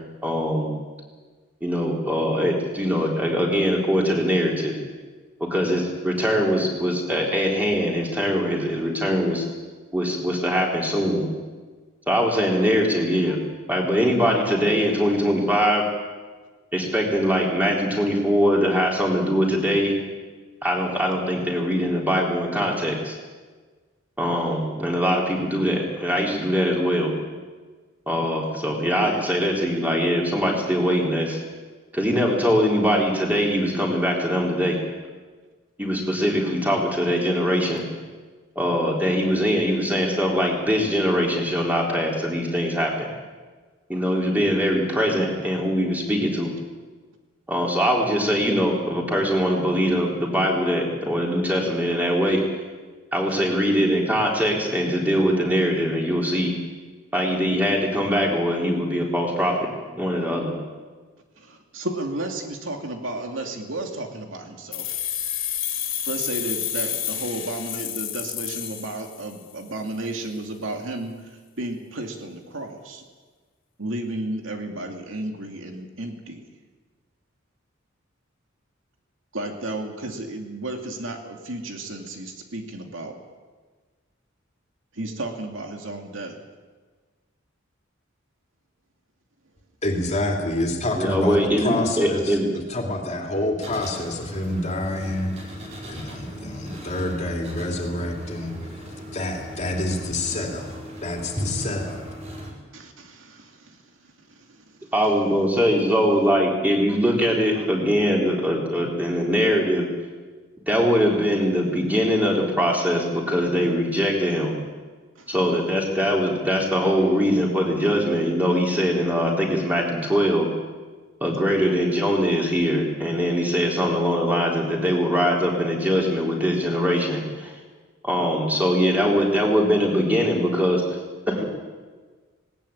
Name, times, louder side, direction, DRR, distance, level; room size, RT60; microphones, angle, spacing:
voice 1, 0.2-0.7 1.6-4.7 5.4-9.4 9.9-11.3 12.1-13.4 13.7-15.8 16.7-19.9 20.6-23.2 24.2-27.1 28.1-31.4 31.9-34.8 35.8-37.9 38.6-43.1 43.9-46.5 47.5-52.4 53.1-56.5 57.1-60.5 91.0-92.5 104.9-109.9 110.7-114.5 115.3-120.5 121.2-127.5 128.0-130.8 131.3-131.4, equal, 10° right, -1 dB, 4.0 m, -22 dB
voice 2, 61.4-65.0 66.1-73.0 73.8-76.4 79.3-83.2 84.9-86.4 101.4-101.6 102.7-104.9 115.2-115.3, right 2 dB, 75° right, 3 dB, 2.6 m, -33 dB
sound 1, 64.7-69.5, left 10 dB, 75° left, 3.3 m, -29 dB
voice 3, 89.8-100.7 101.0-102.0, left 1 dB, 35° left, 2 dB, 3.0 m, -28 dB
sound 2, 93.6-102.5, equal, 35° right, 4.4 m, -37 dB
19.0 x 19.0 x 8.7 m, 1.4 s
head